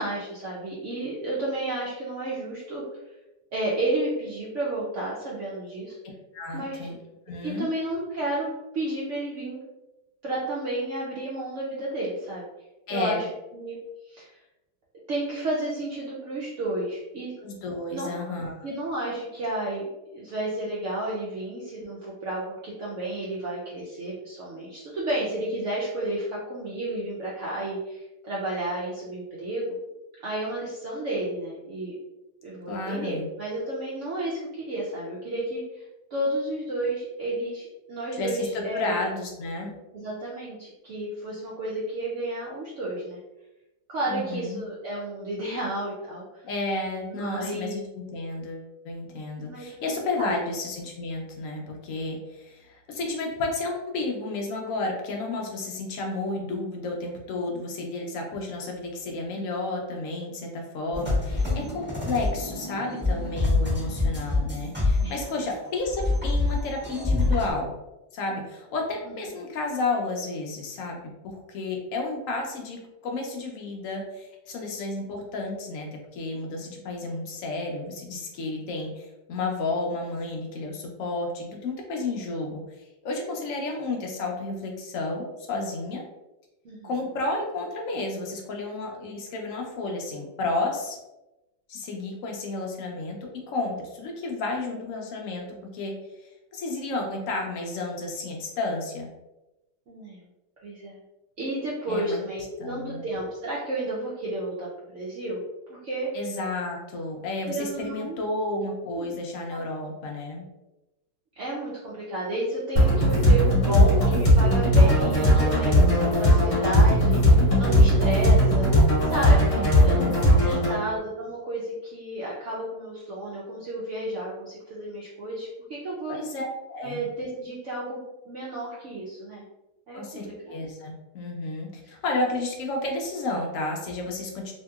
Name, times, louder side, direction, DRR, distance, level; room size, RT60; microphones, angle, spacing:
voice 1, 0.0-2.8 3.5-6.0 6.5-6.9 7.4-9.6 10.2-12.4 12.9-13.8 14.0-14.4 15.1-17.3 17.9-18.3 18.6-29.7 30.2-31.9 32.4-35.8 36.1-39.0 39.9-43.2 43.9-46.5 47.1-47.8 49.4-50.4 60.9-61.0 65.0-65.3 69.0-69.1 86.6-86.9 99.9-100.3 100.6-101.0 101.4-105.4 105.7-106.1 107.5-108.2 108.9-109.1 109.5-109.6 111.3-118.7 119.0-126.2 126.8-129.4 129.9-130.6, right 1 dB, 75° right, -6 dB, 0.7 m, -32 dB
voice 2, 6.3-7.0 7.3-7.7 12.9-13.2 17.4-18.8 32.7-33.3 38.2-39.7 44.1-44.6 46.4-67.7 68.1-86.0 86.8-91.0 91.7-93.2 93.5-95.9 96.5-99.1 101.9-102.2 102.6-103.1 106.1-110.5 119.5-120.8 126.1-127.0 129.9-134.5, left 2 dB, 75° left, 1 dB, 0.7 m, -32 dB
sound 1, 60.9-65.6 65.8-67.5, left 2 dB, 10° right, 0.8 m, -26 dB
sound 2, 112.8-120.8, equal, 30° left, 1.0 m, -18 dB
2.8 x 2.8 x 2.3 m, 0.99 s
omnidirectional pair, 1.9 m